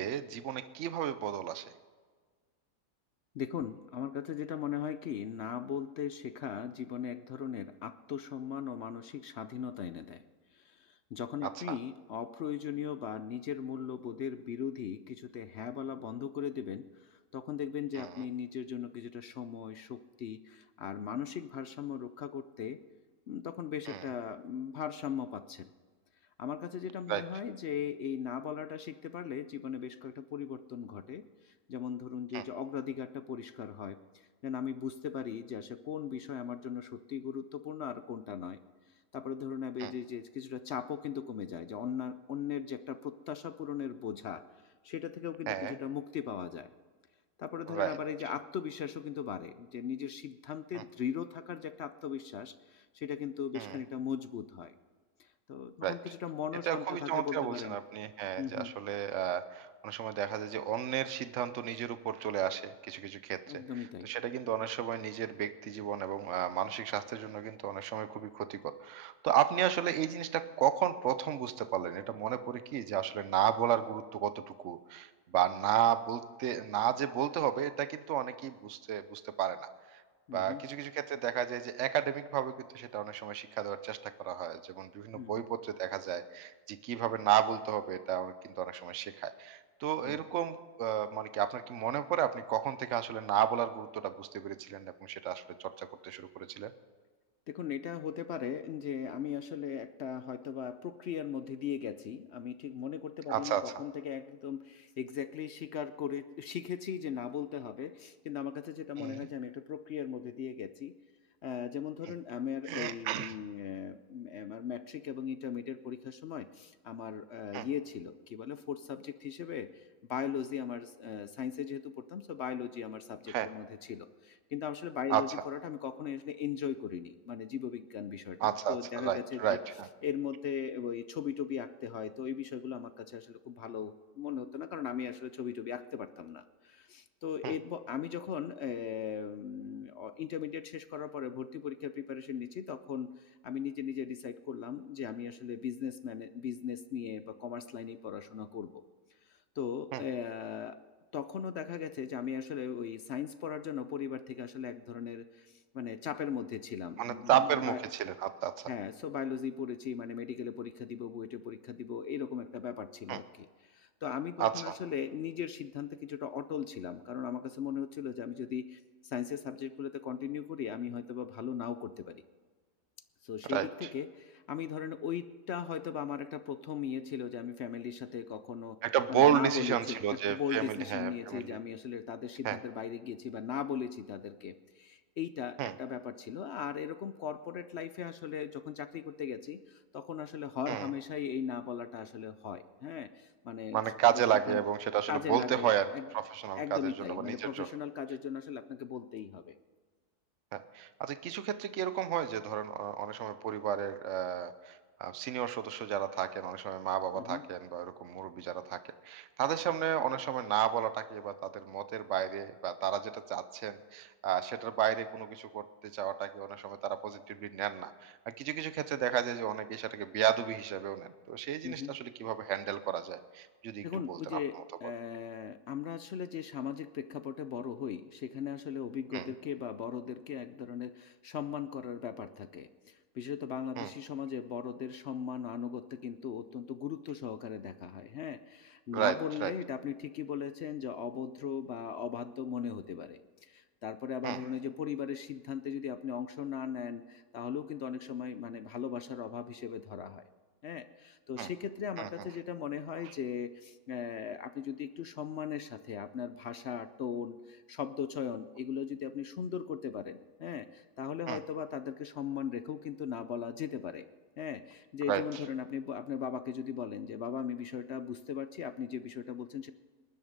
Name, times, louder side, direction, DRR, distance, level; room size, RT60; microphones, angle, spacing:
voice 1, 0.0-1.6 11.4-11.8 17.9-18.2 23.9-24.0 27.1-27.2 32.3-32.4 39.8-39.9 45.5-45.7 47.7-48.0 50.7-50.8 53.5-53.8 55.8-56.0 56.6-80.0 80.3-96.7 103.3-103.7 109.0-109.2 112.7-113.3 117.5-117.7 123.3-123.5 125.1-125.2 128.4-129.9 137.4-137.5 149.9-150.0 157.0-158.7 163.1-163.2 164.4-164.7 173.5-173.9 178.8-181.6 182.4-182.6 185.6-185.7 190.7-190.9 193.7-195.9 196.1-197.7 200.5-224.6 229.1-229.3 233.8-233.9 238.9-239.5 244.2-244.4 251.4-251.5 252.0-252.1 253.0-253.1 261.3-261.4 265.1-265.2, right 10 dB, 60° right, 12 dB, 0.9 m, -33 dB
voice 2, 3.3-10.2 10.5-16.8 17.3-22.8 23.3-25.7 26.4-31.2 31.7-34.0 34.4-38.6 39.1-44.5 44.8-46.7 47.4-54.7 55.2-57.8 58.4-58.7 63.5-64.1 80.3-80.6 85.1-85.4 90.0-90.2 97.5-110.9 111.4-129.6 130.0-148.8 149.6-150.8 151.1-157.8 158.7-163.5 163.7-172.2 173.2-178.8 179.1-193.8 194.5-194.6 195.1-196.1 196.6-199.5 207.1-207.4 221.6-221.9 223.8-224.6 224.8-250.2 250.6-264.0 264.4-269.7, left 8 dB, 60° left, 12 dB, 0.7 m, -38 dB
19.5 x 11.0 x 5.2 m, 1.4 s
omnidirectional pair, 1.6 m